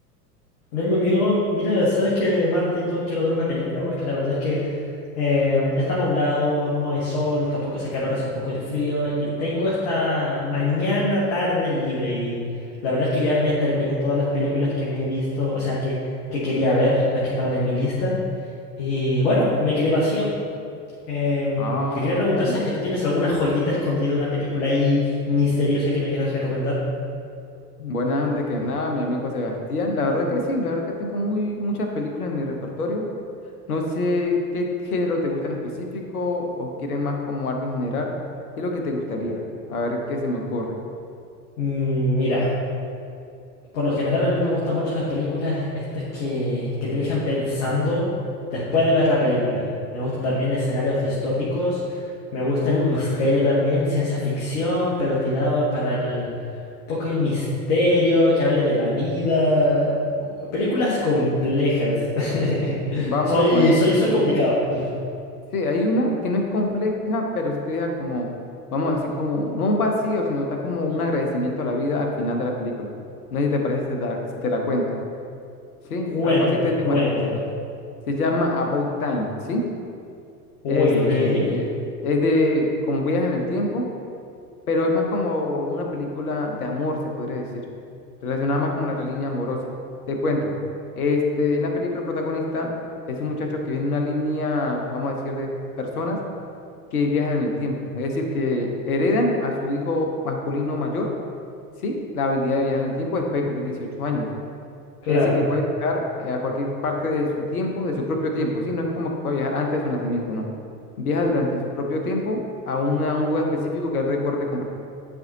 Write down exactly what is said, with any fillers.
No, digo, mira, sabes que Martín, quiero ver una película porque la verdad es que eh, está nublado, no hay sol, tampoco hace calor, hace un poco de frío y tengo esta mañana tarde libre y la verdad es que ya me terminé todas las películas que me he visto, o sea, que, que quería ver, las que estaban en mi lista y bueno, me quedé vacío. Em, te quería preguntar si es que tú tienes alguna joyita escondida, una película ahí misteriosa que me quieras recomendar. Buenas, antes que nada, mi amigo Sebastián. La verdad que sí, la verdad que tengo muy, muchas películas en mi repertorio. No sé qué género te gusta en específico o quieres más como algo en general. ¿Qué es lo que te gustaría? A ver qué se me ocurre. Mm, mira. Por lo general a mí me gustan mucho las películas estas que, que te dejan pensando después de ver la película. Me gustan también escenarios distópicos, me gusta el misterio también, ciencia ficción, pero tirado para el un poco el misterio, que hable de la vida. Películas complejas. Vamos Soy, soy, soy con... complicado. Sí, hay una que no es compleja, pero sí te deja como, vamos a decir, como, no un vacío, sino da como un agradecimiento a la vida al final de la película. No sé si te parece si te la, si te la cuento. ¿Sí? Vamos a decirte, Cuéntame, bueno, cuéntame. se llama About Time, ¿sí? Uy, ok. Este, es de como viajes en el tiempo, pero es más como una película de amor, se podría decir, relacionada más con la línea amorosa. Te cuento, este, en la película el protagonista es un muchacho que viene de una línea, vamos a decir, de personas que viajan en el tiempo, es decir, que heredan a su hijo masculino mayor, ¿sí? La habilidad de viajar en el tiempo después de cumplir dieciocho años. Es decir, que Claro. puede viajar a cualquier parte de su tiempo, de su propio tiempo, ¿sí? No es como que puede viajar antes de su nacimiento, no. Viaja durante su propio tiempo a una- un lugar específico que él recuerde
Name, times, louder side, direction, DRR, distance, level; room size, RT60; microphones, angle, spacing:
voice 1, 0.7-4.8 5.2-12.4 12.8-16.0 16.3-18.2 18.8-20.3 21.1-26.8 41.6-42.5 43.7-48.1 48.5-49.7 49.9-52.0 52.3-56.3 56.9-64.9 76.0-77.3 80.6-81.5 105.0-105.4, left 2 dB, 45° left, -7 dB, 1.5 m, -22 dB
voice 2, 21.6-22.1 22.4-22.6 27.8-33.1 33.7-38.1 38.6-39.4 39.7-40.8 52.6-53.1 63.1-63.8 65.5-68.3 68.7-72.9 73.3-75.0 75.9-77.1 78.1-79.6 80.6-81.7 82.0-83.8 84.7-87.4 88.2-89.6 90.1-90.5 91.0-92.7 93.1-95.5 95.8-96.2 96.9-101.1 101.8-104.3 105.1-110.4 111.0-114.6, left 2 dB, 65° left, 2 dB, 1.1 m, -25 dB
10.5 x 4.4 x 2.8 m, 2.5 s
figure-of-eight pair, 85°, 47 cm